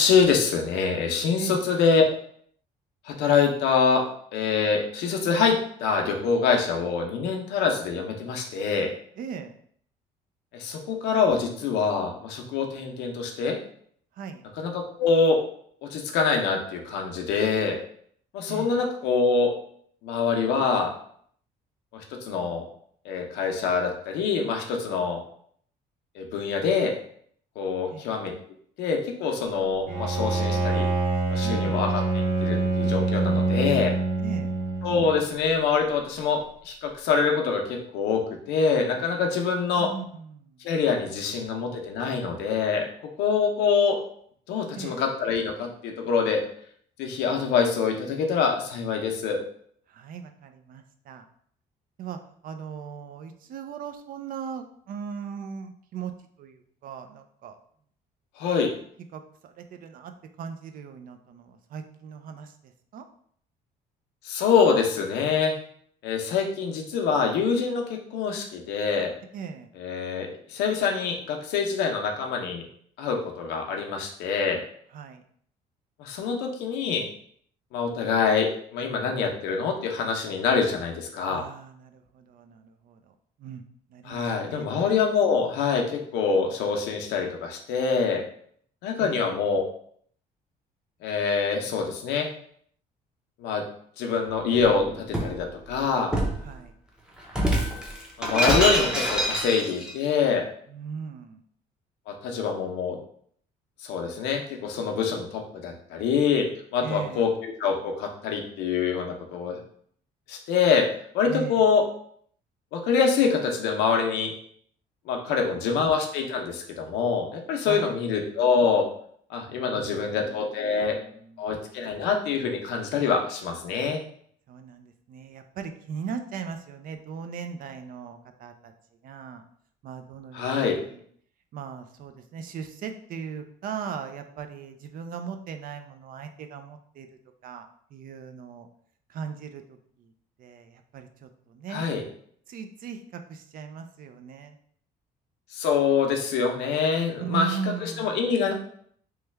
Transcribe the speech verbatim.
私ですね、新ええ。卒で働いた、ええ、新卒で入った旅行会社をにねん足らずで辞めてましてええ。え、そこからは実は、ま、職を転々として、はい。なかなかこう、落ち着かないなっていう感じで、ま、ええ。そんな中こう、周りは、ま、ひとつの、ええ、会社だったり、ま、ひとつの、え、分野で、こうええ。極めていって、結構その、ま、昇進したり、ま、収入も上がっていってるっていう状況なので、ええ。そうですね、周りと私も比較されることが結構多くて、なかなか自分うーのん。キャリアに自信が持ててないので、ここをこう、どう立ち向ええ。かったらいいのかっていうところで、ぜひアドバイスをいただけたら幸いです。はい、わかりました。では、あの、いつ頃そんな、うーん、気持ちというか、なんかはい。比較されてるなって感じるようになったのは最近の話ですか？そうですね。え、最近実は友人の結婚式で、ええ。ええ、久々に学生時代の仲間に会うことがありましてはい。ま、その時に、ま、お互い、ま、「今何やってるの？」っていう話になるじゃないですか。ああ、なるほどなるほど。うん、なりますはい。でもね。周りはもう、はい、結構昇進したりとかして、中にはええ。もうええ、そうですね。ま、自分の家を建てたりだとかはい。ま、周りよりも結構稼いでいてうーん。ま、立場ももう、そうですね、結構その部署のトップだったり、ま、あとは高ええ。級車をこう買ったりっていうようなことをして、割とええ。こう、分かりやすい形で周りに、ま、彼も自慢はしていたんですけども、やっぱりそういうのをはい。見ると、あ、今の自分じゃ到底追いつけないなっていう風に感じたりはしますね。そうなんですね。やっぱり気になっちゃいますよね。同年代の方たちが、ま、どのようはい。に、まあ、そうですね、出世っていうか、やっぱり自分が持ってないものを相手が持っているとかっていうのを感じる時って、やっぱりちょっとね、はい。ついつい比較しちゃいますよね。そうですよね。うーま、比較してもん。意味が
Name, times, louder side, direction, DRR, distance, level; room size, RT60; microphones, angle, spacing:
voice 1, 0.0-2.0 3.1-4.0 4.3-8.9 10.5-13.6 14.6-15.4 15.8-17.8 18.3-19.5 20.0-20.9 21.9-22.6 23.0-25.2 26.2-26.9 27.6-28.3 28.8-30.9 31.3-32.0 32.4-33.9 34.8-36.4 36.6-38.2 38.5-39.9 40.6-42.9 43.2-44.0 44.5-46.4 47.0-49.4 58.4-58.7 64.2-65.5 66.0-69.1 69.8-72.6 73.0-74.6 76.0-77.0 77.7-81.4 84.0-88.2 88.8-89.7 91.0-92.3 93.4-93.6 94.0-96.1 98.2-100.4 102.1-103.0 103.8-106.5 106.7-109.6 110.3-110.8 111.1-111.8 112.7-114.3 115.1-118.9 119.3-121.0 121.4-124.0 130.3-130.8 141.7-142.0 145.5-148.5, left 5 dB, 90° left, 2 dB, 0.6 m, -25 dB
voice 2, 9.2-9.5 14.2-14.4 18.5-18.8 27.9-28.1 31.4-31.8 34.2-34.5 39.8-40.6 41.4-41.5 44.8-45.0 49.9-51.2 52.0-56.1 56.4-57.6 59.1-60.1 60.4-63.0 69.3-69.7 74.9-75.2 81.3-83.0 83.4-83.6 83.9-84.7 89.0-89.2 96.4-96.7 100.7-101.4 106.8-107.2 111.3-111.7 115.3-115.6 117.6-118.0 119.7-121.4 124.5-128.7 129.0-129.4 129.8-131.0 131.5-137.1 137.4-137.7 137.9-138.7 139.1-140.1 140.4-141.9 142.5-144.6 147.2-148.2, right 7 dB, 55° right, 7 dB, 0.4 m, -38 dB
Bowed string instrument, 29.9-35.2, right 2 dB, 85° right, 0.9 m, -25 dB
Shatter, 94.5-95.4 96.1-96.4 97.3-99.9, right 1 dB, 5° right, 0.6 m, -25 dB
3.1 x 2.2 x 3.2 m, 0.62 s
cardioid pair, 110°, 17 cm